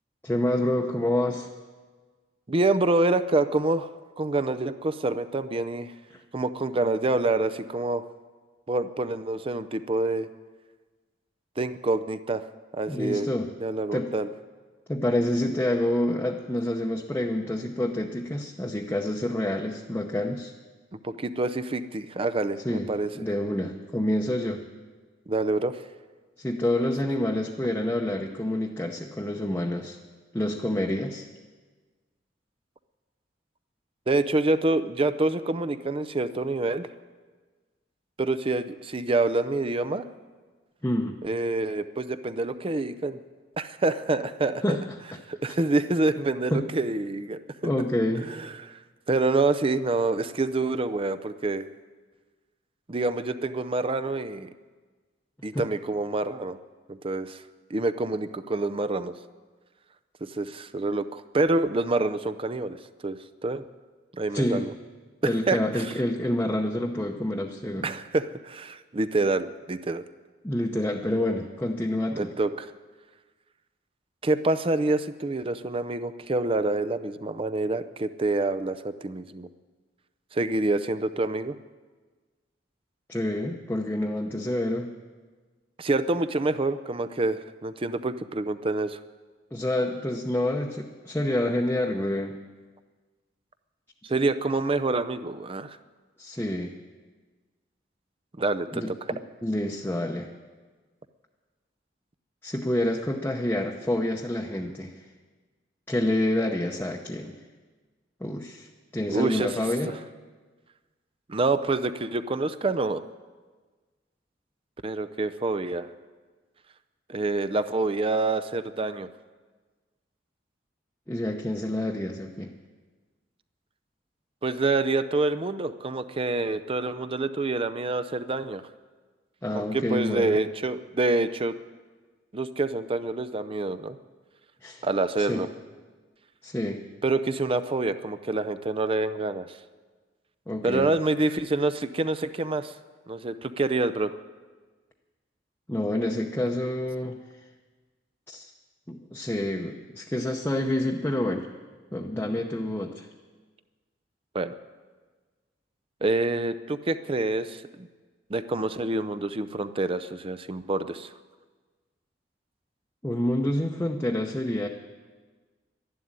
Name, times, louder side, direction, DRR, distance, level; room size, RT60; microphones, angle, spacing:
voice 1, 0.2-1.5 12.9-13.5 13.9-14.1 14.9-20.5 22.6-22.9 23.1-24.6 26.4-30.0 30.3-31.3 40.8-41.2 44.6-44.8 45.1-45.2 46.5-46.6 47.6-48.3 55.5-55.6 64.3-64.7 65.2-67.9 70.4-72.3 83.1-84.9 89.5-92.4 96.2-96.7 98.7-100.3 102.4-105.0 105.9-107.4 108.2-109.9 121.1-122.5 129.4-130.4 134.6-134.9 135.2-135.5 136.4-136.8 140.5-140.9 145.7-147.2 148.3-148.5 148.9-151.5 151.9-153.1 163.0-164.7, left 1 dB, 10° left, 0 dB, 0.8 m, -28 dB
voice 2, 2.5-3.9 4.2-5.9 6.3-8.0 8.7-10.3 11.6-12.5 12.7-13.3 13.6-14.3 21.0-23.1 25.3-25.8 34.1-36.9 38.2-40.0 41.2-43.2 43.6-44.8 45.3-47.7 48.1-48.8 49.1-51.7 52.9-54.5 55.4-56.6 56.9-57.4 57.7-59.1 60.3-62.8 63.0-63.6 64.1-64.7 65.2-65.9 67.8-70.0 72.1-72.7 74.2-79.5 80.3-81.6 85.8-89.0 94.0-95.8 98.4-99.0 109.1-109.6 111.3-113.0 114.8-115.9 117.1-119.1 124.4-128.6 129.5-131.6 132.3-134.0 134.8-135.5 137.0-139.5 140.6-142.7 143.1-144.1 154.3-154.5 156.0-157.9 158.3-161.1, right 2 dB, 30° right, 13 dB, 0.6 m, -27 dB
12.5 x 11.5 x 9.5 m, 1.4 s
head